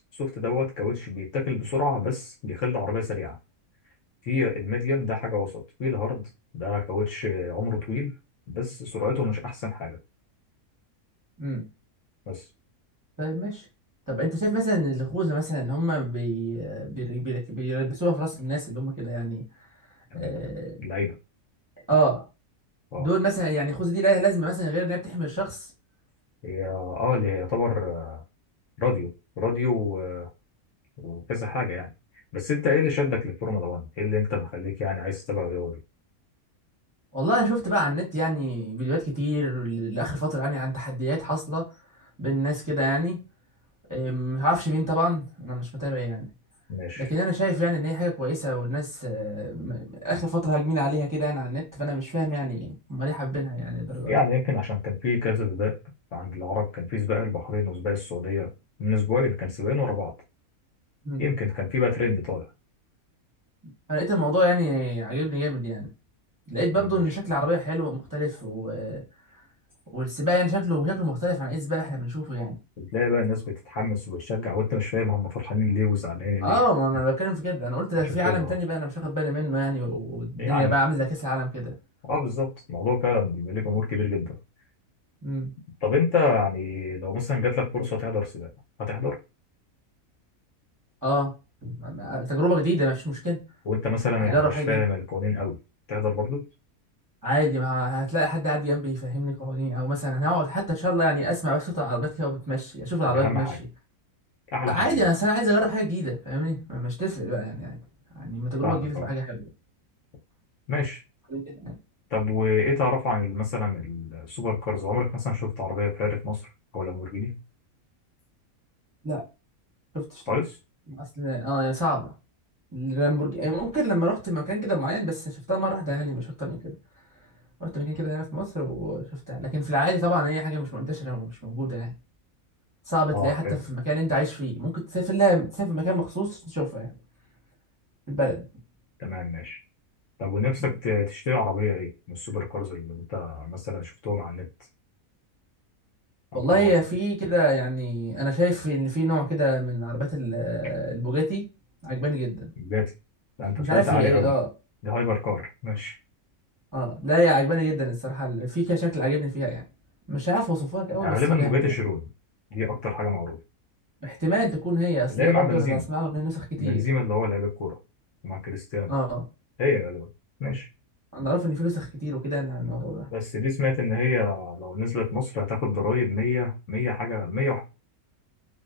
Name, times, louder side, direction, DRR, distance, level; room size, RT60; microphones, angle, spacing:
voice 1, 0.2-3.4 4.2-5.5 5.8-6.3 6.5-8.1 8.5-10.0 12.3-12.4 20.1-20.3 20.8-21.1 22.9-23.1 26.4-28.2 28.8-29.1 29.4-30.3 31.0-31.9 32.3-35.8 46.7-47.1 54.0-55.8 56.1-58.5 58.8-60.1 61.2-62.4 66.8-67.0 72.8-76.6 78.2-78.5 80.4-80.7 82.1-84.3 85.8-88.5 88.8-89.2 93.7-95.6 95.9-96.4 103.1-103.6 104.5-105.0 108.6-109.1 110.7-111.0 112.1-116.4 116.7-117.3 120.3-120.6 133.1-133.6 139.0-139.6 140.2-144.5 146.3-146.7 152.6-152.9 153.4-154.3 154.8-155.9 161.0-162.1 162.5-163.4 165.1-165.8 166.6-167.8 168.2-168.9 169.6-170.1 170.4-170.7 173.1-177.6, left 4 dB, 65° left, 0 dB, 0.9 m, -27 dB
voice 2, 13.2-13.6 14.1-19.4 20.1-20.8 21.9-22.2 23.0-25.6 37.1-41.7 42.2-43.2 43.9-46.3 47.0-54.2 61.0-61.2 63.9-65.9 66.5-69.0 69.9-72.6 76.4-81.7 85.2-85.5 91.0-91.3 91.6-93.4 94.2-94.8 97.2-103.5 104.7-107.7 108.1-109.4 111.3-111.7 119.0-119.2 119.9-120.2 121.0-122.1 122.7-126.7 127.6-131.9 132.9-136.9 138.1-138.4 146.3-151.4 151.8-152.5 153.6-154.5 156.7-159.6 160.1-161.7 164.0-166.8 168.9-169.2 171.1-173.1, equal, 15° right, -4 dB, 0.8 m, -26 dB
2.6 x 2.0 x 2.3 m, 0.28 s
omnidirectional pair, 1.5 m